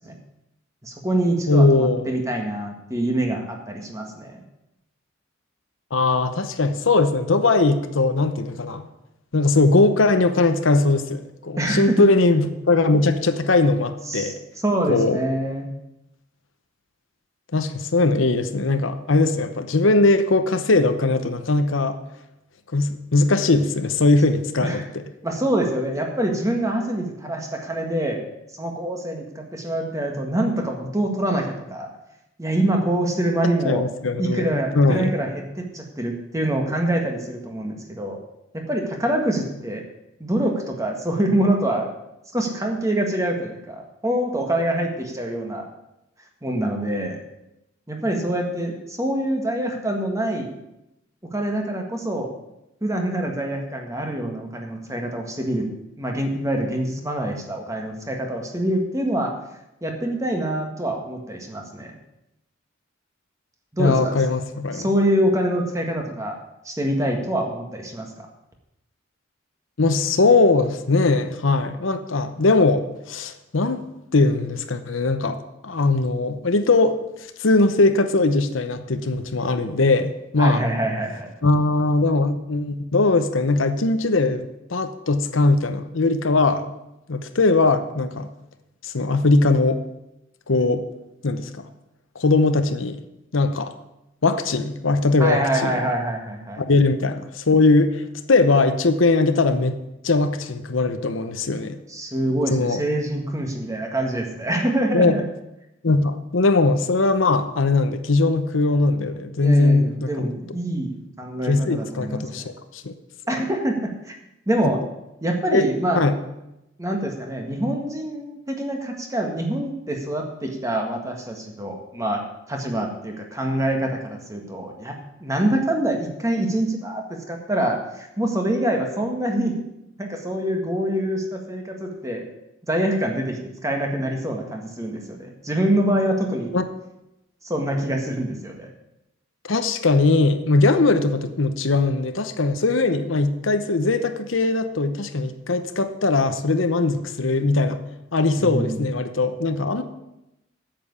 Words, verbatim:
そこに一度は泊まってみたいなっていう夢があったりしますね。ああ、確かにそうですね。ドバイ行くと、なんていうのかな。なんかすごい豪快にお金使えそうですよね。こうシンプルに物価がめちゃくちゃ高いのもあって、そうですこね。う、確かにそういうのいいですね。なんか、あれですね。やっぱ自分でこう稼いだお金だとなかなかこう難しいですよね。そういうふうに使うのって。まあそうですよね。やっぱり自分が汗水垂らした金で、その後世に使ってしまうってなると、なんとか元を取らなきゃとか、いや、今こうしてる間にも、いくらやっていくらいくら減ってっちゃってるっていうのを考えたりすると思うんですけど、やっぱり宝くじって努力とかそういうものとは少し関係が違うというか、ポーンとお金が入ってきちゃうようなもんなので、やっぱりそうやってそういう罪悪感のないお金だからこそ、普段なら罪悪感があるようなお金の使い方をしてみる、まあ、いわゆる現実離れしたお金の使い方をしてみるっていうのはやってみたいなとは思ったりしますね。どうですか？わかります、わかります。そういうお金の使い方とかしてみたいとは思ったりしますか？まあそうですね。はい。なんか、でも、なんていうんですかね。なんか、あの、割と普通の生活を維持したいなっていう気持ちもあるんで、はいはいはいまはいはい。あ、ああ、でも、うんどうですかね。なんか一日でパッと使うみたいなよりかは、例えば、なんか、そのアフリカの、こう、なんですか、子供たちになんか、ワクチン、わ例えばはいワクはいチはいはいンはいあはいげるみたいな、そういう、例えばいちおく円あげたらめっちゃワクチン配られると思うんですよね。すごいでそすね。の、聖人君子みたいな感じですね。ね、なんか、でも、それはまあ、あれなんで、机上の空論なんだよね。全然、なんでかももっと、いい考え下方水だと使思いいま方をすしちゃうかね。もしれないです。でも、やっぱり、え、まはあ、い。なんていうんですかね、日本人的な価値観、日本で育ってきた私たちの、まあ、立場っていうか考え方からすると、いや、なんだかんだ一回一日バーって使ったら、もうそれ以外はそんなになんかそういう豪遊した生活って罪悪感出てきて使えなくなりそうな感じするんですよね。自分の場合は特にまそんな気がするんですよね。確かに、まあ、ギャンブルとかとも違うんで、確かにそういうふうに、まあ、一回そういう贅沢系だと、確かに一回使ったら、それで満足するみたいな、ありそうですね、割と。なんか、あん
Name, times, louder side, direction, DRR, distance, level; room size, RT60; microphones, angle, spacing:
voice 1, 0.8-4.4 11.6-12.0 14.1-15.7 24.6-24.8 25.2-28.2 28.6-31.9 32.4-33.8 34.2-38.2 38.5-39.8 40.2-41.9 42.3-45.7 46.4-47.2 47.9-50.5 51.3-52.3 52.8-55.7 56.0-59.3 59.8-62.0 63.7-64.2 64.7-66.4 66.7-68.3 80.4-81.3 95.2-96.6 101.9-105.3 109.4-112.5 113.3-114.2 114.5-114.8 115.2-116.0 116.8-122.2 122.5-129.6 130.0-132.2 132.7-136.5 137.4-138.7 148.4-148.8, right 1 dB, 15° right, 2 dB, 1.7 m, -25 dB
voice 2, 1.5-2.1 5.9-8.9 9.3-14.4 14.9-15.2 17.5-22.0 22.7-25.0 33.6-35.1 63.8-64.9 69.8-73.8 74.1-75.4 75.6-77.0 77.4-80.6 81.4-84.4 84.7-86.7 87.1-88.3 88.8-89.8 90.5-90.8 91.2-91.5 92.1-93.0 93.3-93.7 94.2-95.9 96.6-98.0 98.3-99.8 100.0-101.8 102.5-102.8 104.9-105.2 105.8-110.3 111.5-112.9 114.6-114.7 115.5-115.7 116.0-116.1 136.5-136.6 139.5-147.8 148.1-149.8, left 3 dB, 85° left, 9 dB, 0.9 m, -20 dB
8.7 x 7.7 x 8.4 m, 0.89 s
head